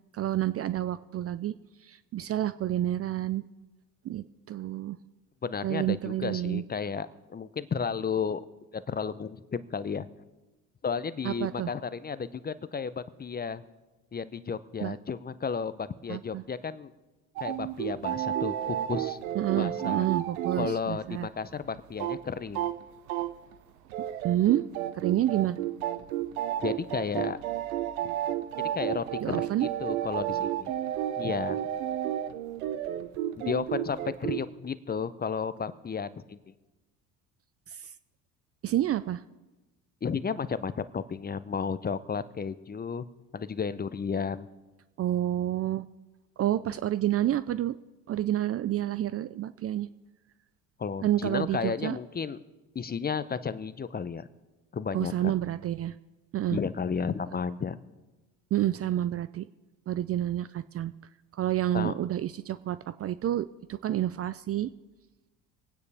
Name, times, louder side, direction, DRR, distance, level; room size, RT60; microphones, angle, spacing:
voice 1, 0.2-1.5 1.9-3.4 4.1-5.0 5.6-6.6 11.2-11.7 14.8-14.9 16.1-16.4 19.3-21.3 24.2-24.6 25.0-25.6 29.2-29.7 38.6-39.2 45.0-45.9 46.4-47.8 48.1-49.9 51.0-52.0 54.9-55.9 56.3-56.6 58.5-59.4 59.9-60.9 61.4-64.7, right 12 dB, 35° right, 15 dB, 0.4 m, -29 dB
voice 2, 5.4-8.4 8.7-10.1 10.8-13.6 14.1-16.9 17.4-19.2 19.6-20.1 20.5-22.7 26.6-27.4 28.6-30.7 31.2-31.6 33.3-36.4 40.0-43.1 43.3-44.5 50.8-52.4 52.7-54.3 54.7-55.4 56.5-57.8 61.7-61.9, left 6 dB, 25° left, 15 dB, 0.6 m, -33 dB
sound 1, 17.4-20.8 21.0-21.1 21.4-21.5 21.8-22.2 22.5-22.8 23.1-23.5 23.9-34.4, right 12 dB, 90° right, 0.7 m, -32 dB
25.5 x 9.5 x 3.5 m, 1.1 s
hypercardioid pair, 70°, 41 cm